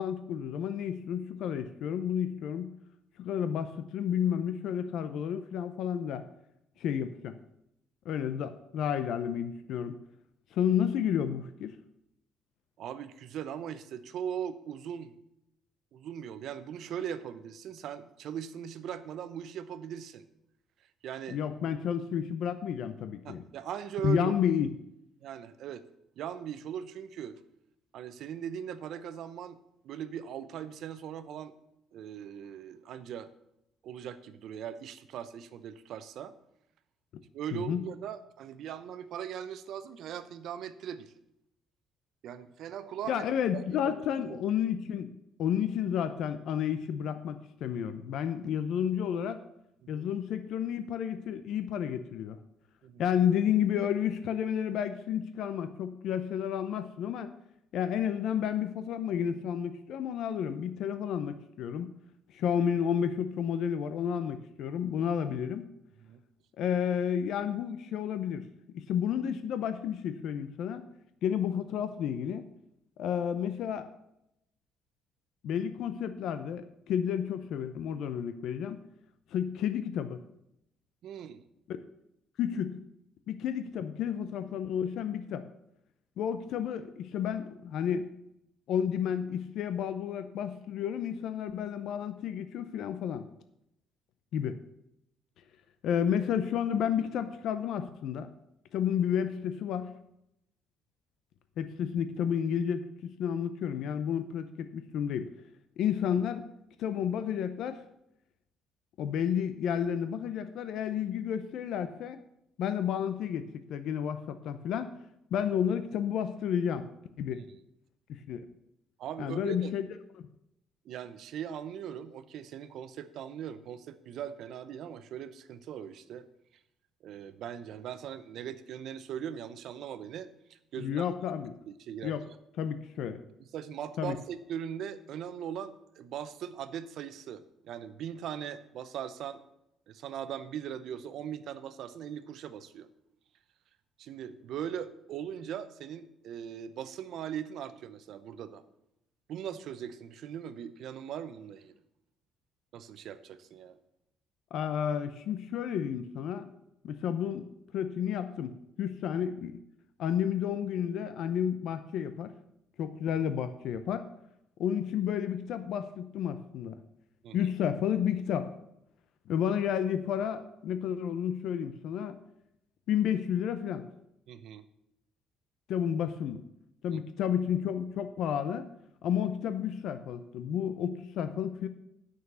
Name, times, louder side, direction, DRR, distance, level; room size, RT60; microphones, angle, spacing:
voice 1, 0.0-2.7 3.2-6.2 6.8-7.4 8.1-10.0 10.5-11.7 21.3-23.4 24.0-24.7 37.1-37.2 37.5-37.8 43.1-49.4 49.9-52.4 53.0-57.3 57.7-61.9 62.3-65.7 66.6-68.5 68.7-70.8 71.2-72.4 73.0-73.9 75.4-78.8 79.3-80.2 81.7-81.8 82.4-82.8 83.3-85.5 86.2-88.1 88.7-93.3 94.3-94.6 95.8-98.3 98.7-99.9 101.6-105.3 105.8-106.4 106.8-107.8 109.0-112.2 112.6-114.9 115.3-116.9 117.2-117.4 118.3-118.4 119.2-119.9 130.8-131.5 132.0-132.2 132.6-133.2 134.0-134.2 154.5-156.5 156.8-159.6 160.0-162.3 162.8-164.1 164.6-166.8 167.3-168.5 169.3-172.2 172.9-173.9 175.7-176.4 176.8-178.7 179.0-181.7, left 8 dB, 65° left, 10 dB, 0.7 m, -31 dB
voice 2, 12.8-15.1 15.9-20.2 21.0-21.4 23.2-24.3 25.2-25.8 26.2-27.4 27.9-29.6 29.8-31.5 31.9-33.3 33.8-36.3 37.3-41.1 42.2-43.2 43.5-44.0 44.3-44.4 49.8-50.0 52.8-53.0 66.0-66.2 81.0-81.5 117.3-117.5 119.0-119.7 120.8-126.3 127.0-131.0 131.8-132.4 133.5-139.4 139.9-142.9 144.0-148.6 149.3-151.8 152.7-153.8 167.2-167.5 174.3-174.6 176.9-177.0, right 9 dB, 65° right, 12 dB, 0.8 m, -40 dB
9.4 x 6.4 x 6.9 m, 0.82 s
cardioid pair, 140°, 0 cm